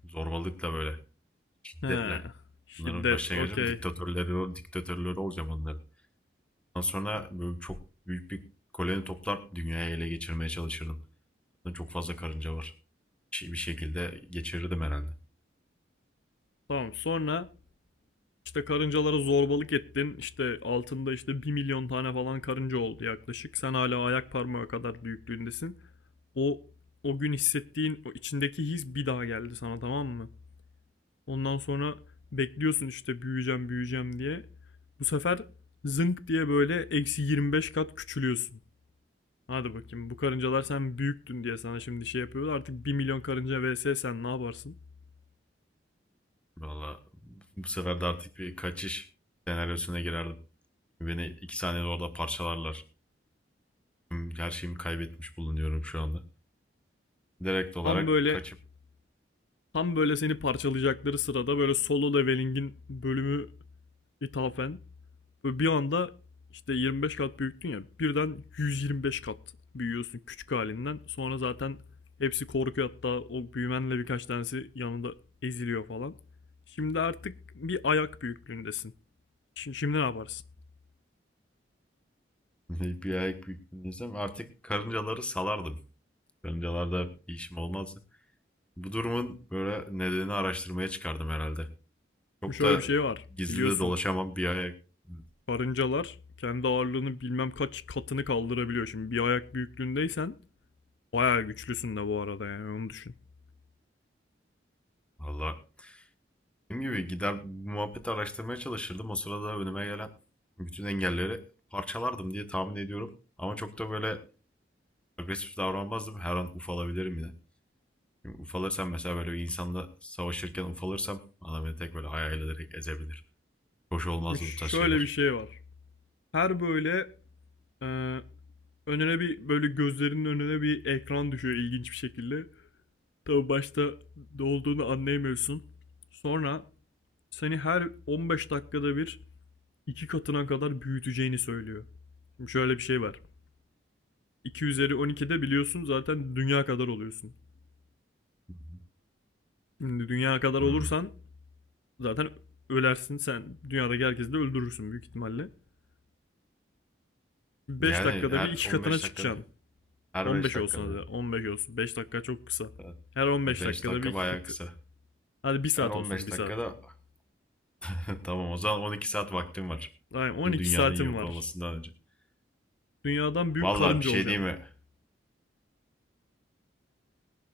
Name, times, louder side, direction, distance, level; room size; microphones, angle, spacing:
voice 1, 0.1-1.0 1.6-2.2 2.8-5.8 6.7-7.8 8.1-8.4 8.7-11.0 11.6-12.7 13.3-15.1 46.6-47.0 47.2-49.1 49.5-50.4 51.0-52.8 54.1-56.2 57.4-58.1 58.4-58.5 82.7-85.8 86.4-87.9 88.8-91.7 92.4-92.9 93.4-94.7 95.1-95.2 105.2-106.0 106.7-110.1 110.6-111.4 111.7-113.1 113.4-114.2 115.2-117.3 118.2-123.2 123.9-125.1 148.5-148.8 150.6-150.9 157.8-159.3 160.1-161.0 162.8-162.9 163.6-164.7 165.8-166.8 167.8-169.9 170.4-171.9 173.6-174.6, equal, 5° left, 1.3 m, -33 dB
voice 2, 1.8-2.2 2.7-3.8 16.7-17.5 18.5-25.7 26.4-26.6 27.0-30.3 31.3-32.0 32.3-34.4 35.0-35.4 35.8-38.6 39.5-44.8 57.8-58.4 59.7-63.5 64.2-64.8 65.4-66.1 66.7-69.4 69.7-71.8 72.2-75.1 75.4-76.1 76.8-78.9 79.6-80.4 92.5-93.1 93.5-93.9 95.5-100.3 101.1-103.1 124.3-125.5 126.3-127.1 127.8-128.2 128.9-132.5 133.3-135.6 136.2-136.6 137.3-139.2 140.0-141.8 142.4-143.2 144.5-147.3 149.8-151.1 152.0-152.3 152.7-155.5 157.7-159.4 160.2-162.7 163.2-164.1 165.4-166.5 170.1-171.5 173.0-174.4, left 4 dB, 75° left, 0.6 m, -30 dB
20.5 x 11.5 x 2.5 m
head